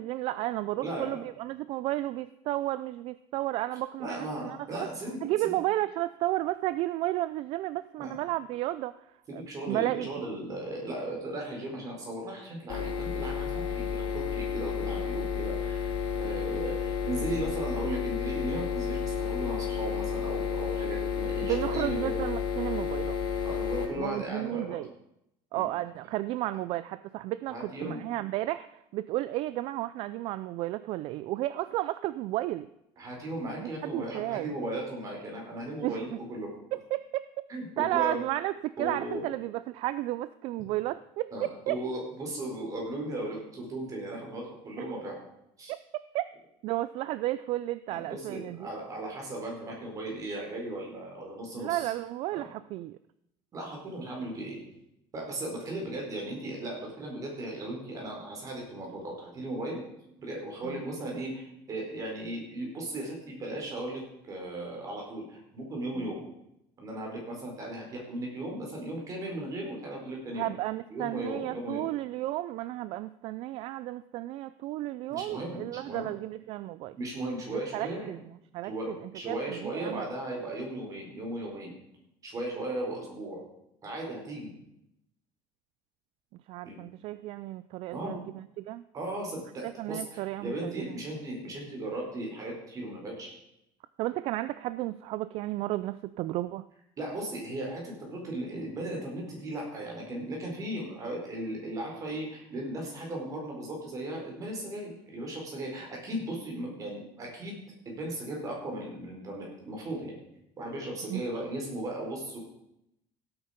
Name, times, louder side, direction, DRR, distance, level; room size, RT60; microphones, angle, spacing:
voice 1, 0.0-4.9 5.2-8.9 9.3-10.1 21.4-23.2 24.0-24.9 25.5-32.7 33.6-34.5 35.8-36.0 36.7-37.3 37.8-41.8 44.9-45.0 45.7-46.3 46.6-48.7 51.6-53.0 60.6-60.8 65.9-66.1 70.3-77.0 77.7-78.2 78.5-80.1 86.5-88.8 89.6-91.0 94.0-96.7 111.1-111.2, right 16 dB, 60° right, 15 dB, 0.4 m, -33 dB
voice 2, 0.8-1.2 4.0-5.2 5.4-5.6 8.0-8.2 9.3-22.2 23.4-24.8 25.5-25.7 27.5-28.0 33.0-36.5 37.5-38.2 38.8-39.2 41.3-45.2 45.6-45.7 47.9-51.9 52.3-52.5 53.5-54.6 55.1-59.8 60.2-64.0 64.3-66.2 66.8-70.5 70.9-71.9 75.1-76.1 77.0-78.1 78.6-81.7 82.2-83.4 83.8-84.5 86.6-86.8 87.9-88.2 88.9-93.3 97.0-107.5 107.8-110.2 110.6-112.4, right 1 dB, 30° right, -1 dB, 4.7 m, -37 dB
sound 1, 12.7-23.9, left 7 dB, 45° left, 3.5 m, -31 dB
16.5 x 8.8 x 5.2 m, 0.81 s
cardioid pair, 160°, 11 cm